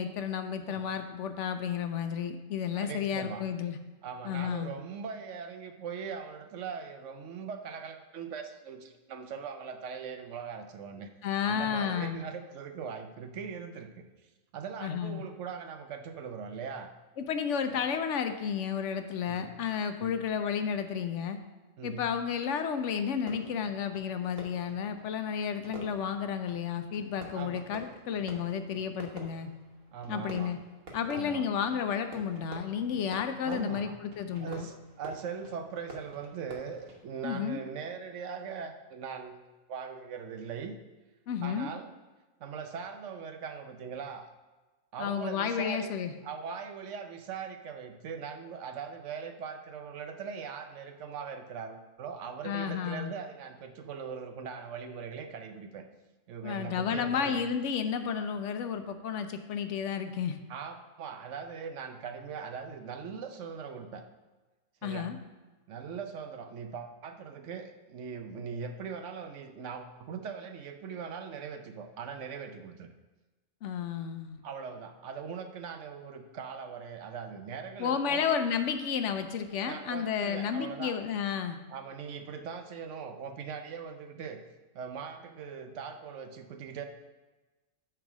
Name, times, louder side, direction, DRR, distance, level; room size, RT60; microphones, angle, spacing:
voice 1, 0.0-3.8 4.2-4.7 11.2-12.2 14.8-15.2 17.2-21.4 21.8-29.5 30.1-30.6 30.9-34.7 37.2-37.6 41.3-41.7 45.0-46.1 52.4-53.1 56.4-60.4 64.8-65.2 73.6-74.4 77.8-81.6, left 7 dB, 70° left, 8 dB, 0.9 m, -32 dB
voice 2, 2.7-3.4 4.0-11.1 11.5-14.0 14.5-16.9 17.7-17.9 19.3-19.5 20.0-20.1 21.8-22.1 27.3-27.6 29.9-30.5 31.1-31.5 33.4-34.0 34.4-39.4 39.7-40.8 41.4-41.9 42.4-44.3 44.9-45.9 46.2-55.8 56.3-57.4 60.5-64.0 64.8-65.1 65.7-72.9 74.4-78.3 79.7-80.9 81.7-84.4 84.7-86.8, right 6 dB, 70° right, 7 dB, 1.0 m, -40 dB
Fireworks, 23.1-37.4, right 1 dB, 85° right, 1.6 m, -50 dB
8.9 x 3.5 x 6.0 m, 1.2 s
omnidirectional pair, 1.3 m